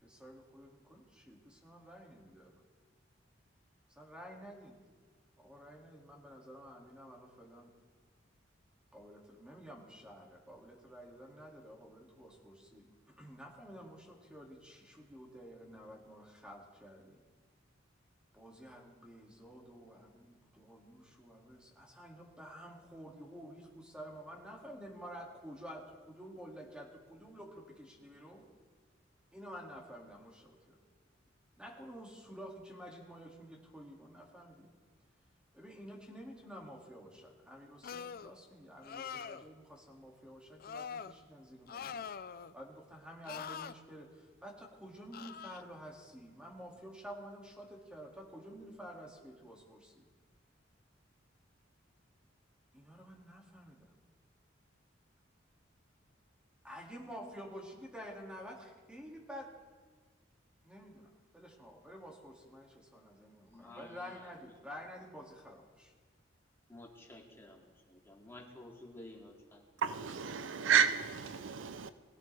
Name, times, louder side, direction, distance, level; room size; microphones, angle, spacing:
voice 1, 0.0-2.5 4.0-4.8 5.4-7.7 8.9-17.2 18.3-28.5 29.3-30.8 31.6-34.7 35.5-42.1 42.5-50.1 52.7-53.9 56.6-59.5 60.6-65.9, equal, 5° right, 2.5 m, -50 dB
sound 1, 37.8-38.3 38.8-39.5 40.6-41.1 41.7-42.5 43.2-43.7 45.1-45.6, left 7 dB, 50° left, 0.5 m, -43 dB
voice 2, 63.5-64.6 66.7-69.6, left 1 dB, 15° left, 2.6 m, -53 dB
voice 3, 69.8-71.9, right 7 dB, 75° right, 0.5 m, -31 dB
21.5 x 16.5 x 3.5 m
head